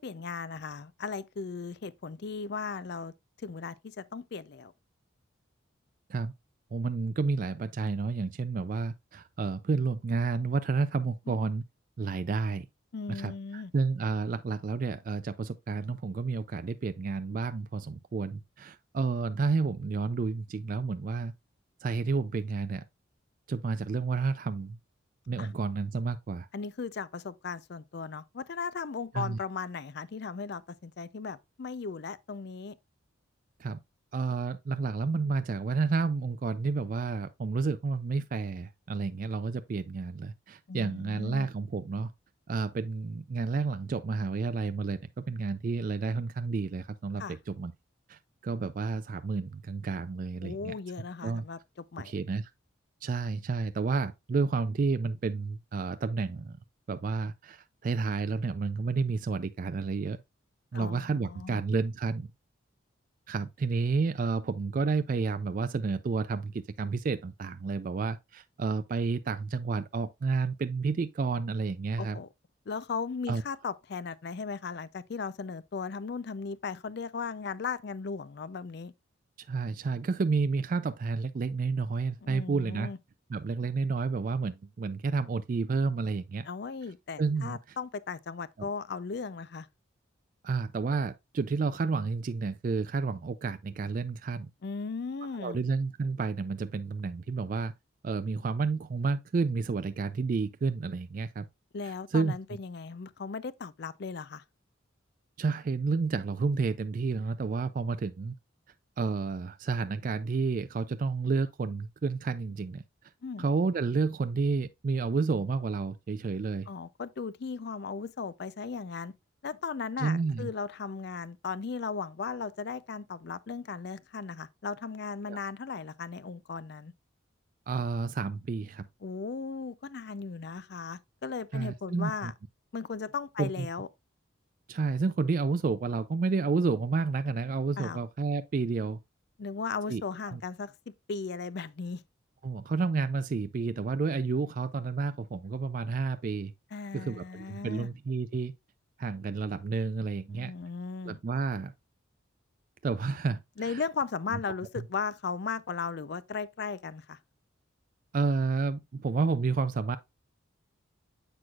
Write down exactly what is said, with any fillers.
เปลี่ยนงานอะค่ะ อะไรคือเหตุผลที่ว่าเราถึงเวลาที่จะต้องเปลี่ยนแล้ว? ครับ โอ้ มันก็มีหลายปัจจัยเนาะ อย่างเช่น แบบว่า เอ่อ เพื่อนร่วมงาน วัฒนธรรมองค์กร รายได้อืนะครับ ม ซึ่ง อ่า หลัก ๆ แล้วเนี่ย เอ่อ จากประสบการณ์เนาะ ผมก็มีโอกาสได้เปลี่ยนงานบ้างพอสมควร เอ่อ ถ้าให้ผมย้อนดูจริง ๆ แล้วเหมือนว่า สาเหตุที่ผมเปลี่ยนงานเนี่ย จะมาจากเรื่องวัฒนธรรมในออะ งค์กรนั้นเสียมากกว่า อันนี้คือจากประสบการณ์ส่วนตัวเนาะ วัฒนธรรมองค์ใชกรป่ ระมาณไหนคะ ที่ทำให้เราตัดสินใจที่แบบไม่อยู่แล้วตรงนี้? ครับ เอ่อ หลัก ๆ แล้วมันมาจากวัฒนธรรมองค์กรที่แบบว่า ผมรู้สึกว่ามันไม่แฟร์ อะไรอย่างเงี้ย เราก็จะเปลี่ยนงานเลย อือย่างงานแรกม ของผมเนาะ เอ่อ เป็นงานแรกหลังจบมหาวิทยาลัยมาเลยเนี่ย ก็เป็นงานที่รายได้ค่อนข้างดีเลยครับ สำหรับค่เด็กะ จบใหม่ ก็แบบว่า สามหมื่น กลาง ๆ เลย อะโอไร้ อย่างเงี้ย เยอะนะคกะ ็สำหรับจบใโหม่ อเคนะ ใช่ ๆ แต่ว่าด้วยความที่มันเป็น เอ่อ ตำแหน่งแบบว่าท้าย ๆ แล้วเนี่ย มันก็ไม่ได้มีสวัสดิการอะไรเยอะ อเ๋ราก็คาดหวังกาอ รเลื่อนขั้น ครับ ทีนี้ เอ่อ ผมก็ได้พยายามแบบว่าเสนอตัวทำกิจกรรมพิเศษต่าง ๆ เลย แบบว่า เอ่อ ไปต่างจังหวัด ออกงานเป็นพิธีกร อะไรอย่างเงี้ยโอ้โฮ ครับ แล้วเขามเีค่ออ าตอบแทนอะไรให้ไหมคะ? หลังจากที่เราเสนอตัวทำนู่นทำนี่ไป เขาเรียกว่างานราษฎร์งานหลวงเนาะแบบนี้ ใช่ ๆ ก็คือมี มีค่าตอบแทนเล็ก ๆ น้อย ๆ อืถ้าให้พูดเลยนะ ม แบบเล็ก ๆ น้อย ๆ แบบว่าเหมือน เหมือนแค่ทำโอทีเพิ่ม อะไรอย่างเงี้ย โอ๊ย แต่ซึ่ง ถ้าต้องไปต่างจังหวัดครกั็บ เอาเรื่องนะคะ อา แต่ว่าจุดที่เราคาดหวังจริง ๆ เนี่ย คือคาดหวังโอกาสในการเลื่อนขั้น อืว่าถ้าเราได้ม เลื่อนขั้นไปเนี่ย มันจะเป็นตำแหน่งที่แบบว่า เอ่อ มีความมั่นคงมากขึ้น มีสวัสดิการที่ดีขึ้น อะไรอย่างเงี้ยครับ ซแล้วตึ่ง อนนั้นเป็นยังไง? ม เขาไม่ได้ตอบรับเลยเหรอคะ? ใช่ เนื่องจากเราทุ่มเทเต็มที่แล้วนะ แต่ว่าพอมาถึง เอ่อ สถานการณ์ที่เขาจะต้องเลือกคนเลื่อนขั้นจริง ๆ เนี่ย เขอืม าดันเลือกคนที่มีอาวุโสมากกว่าเราเฉย ๆ เลย อ๋อ ก็ดูที่ความอาวุโสไปเสียอย่างงั้น แล้วตอนนั้นใชน่ะ คือ่ เราทำงานตอนที่เราหวังว่า เราจะได้การตอบรับเรื่องการเลื่อนขั้นน่ะค่ะ เราทำงานมาครับ นานเท่าไรเหรอคะในองค์กรนั้น? เอ่อ สาม ปีครับ โอ้ ก็นานอยู่นะคะ ก็เลยเใปช็่ นเหตุผลว่า ซึ่งผม มันควรจะต้องไปแล้ว ใช่ ซึ่งคนที่อาวุโสกว่าเราก็ไม่ได้อาวุโสกว่ามากนักอะนะ อาวุโสอ้าว กว่าแค่ปีเดียว นึกว่าอาวุสี่ โสห่างกันสัก สิบ ปี อะไร แบบนี้ โอ้ เขาทำงานมา สี่ ปี แต่ว่าด้วยอายุเขาตอนนั้นมากกว่าผมก็ประมาณ ห้า ปี อก็คือแบบเป็น เป็นรุ่นา พี่ที่ห่างกันระดับหนึ่ง อะไรอย่างอืเงี้ย แบม บว่า แต่ ว่า ในเรื่องความสามารถเรารู้สึกว่า เขามากกว่าเรา หรือว่าใกล้ ๆ กันคะ? เอ่อ ผมว่าผมมีความสามารถ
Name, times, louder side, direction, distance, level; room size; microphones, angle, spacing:
voice 1, 0.0-3.1 3.4-4.7 11.3-11.4 12.9-13.7 25.4-25.5 26.5-32.8 40.7-41.5 47.2-47.4 50.4-52.1 60.7-61.6 72.0-72.3 72.7-78.9 82.2-83.0 86.4-89.7 94.6-95.6 101.7-104.4 113.2-113.5 116.7-119.1 119.4-126.9 129.0-132.3 132.7-133.9 137.8-138.0 139.4-140.7 141.1-142.0 146.7-147.9 150.3-151.2 153.6-157.2, left 5 dB, 55° left, 0.4 m, -37 dB
voice 2, 6.7-11.6 12.0-12.7 13.1-21.3 21.8-22.8 23.5-24.8 25.3-26.5 29.1-29.4 33.6-33.8 34.1-42.1 42.5-47.7 48.1-50.7 51.2-51.5 52.0-52.5 53.0-56.6 56.9-60.2 60.7-62.3 63.3-72.2 73.3-73.4 79.4-82.9 83.3-86.5 87.2-87.6 90.4-94.5 95.4-97.7 98.0-101.4 101.8-102.3 105.4-108.4 109.0-112.8 113.4-116.7 120.0-120.5 125.3-125.4 127.7-128.9 131.5-132.3 133.4-133.7 134.7-139.0 139.9-140.0 140.3-140.4 142.4-146.5 146.9-148.5 149.0-150.5 151.0-151.7 152.8-153.8 154.3-154.4 154.8-154.9 158.1-160.0, right 4 dB, 40° right, 0.3 m, -30 dB
7.8 x 6.1 x 2.3 m
head